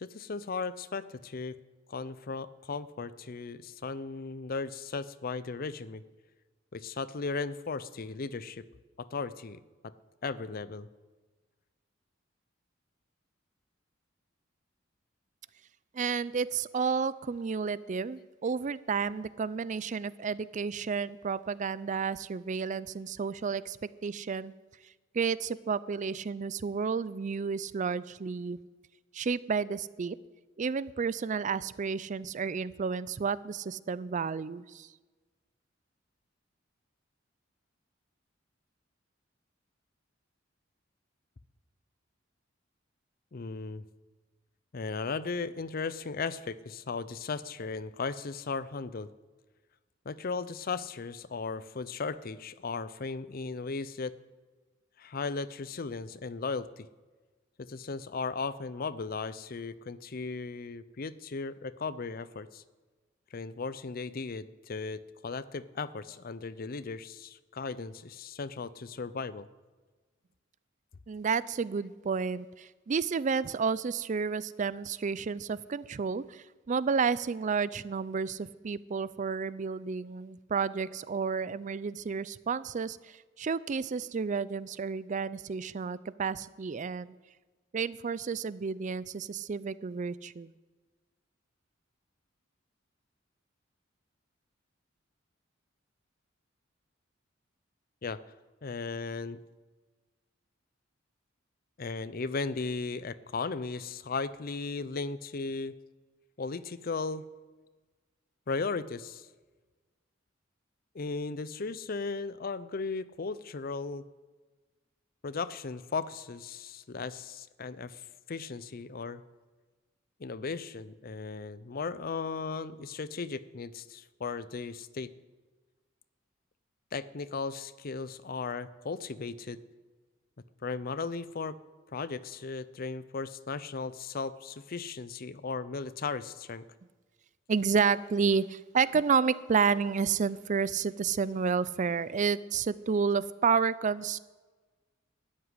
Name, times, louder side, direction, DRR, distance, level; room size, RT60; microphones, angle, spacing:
voice 1, 0.0-1.6 1.9-6.0 6.7-8.6 9.0-9.9 10.2-10.9 43.3-43.8 44.7-49.1 50.1-54.1 55.0-56.9 57.6-62.6 63.3-69.5 98.0-98.2 98.6-99.4 101.8-105.7 106.4-107.2 108.5-109.3 110.9-114.0 115.2-119.2 120.2-125.1 126.9-129.6 130.6-131.6 131.9-136.6, left 4 dB, 50° left, 16 dB, 0.6 m, -36 dB
voice 2, 15.9-23.8 24.0-24.5 25.1-28.6 29.1-30.2 30.6-34.9 71.1-87.1 87.7-90.5 137.5-144.2, right 5 dB, 40° right, 18 dB, 0.4 m, -31 dB
13.0 x 7.9 x 9.8 m, 1.3 s
head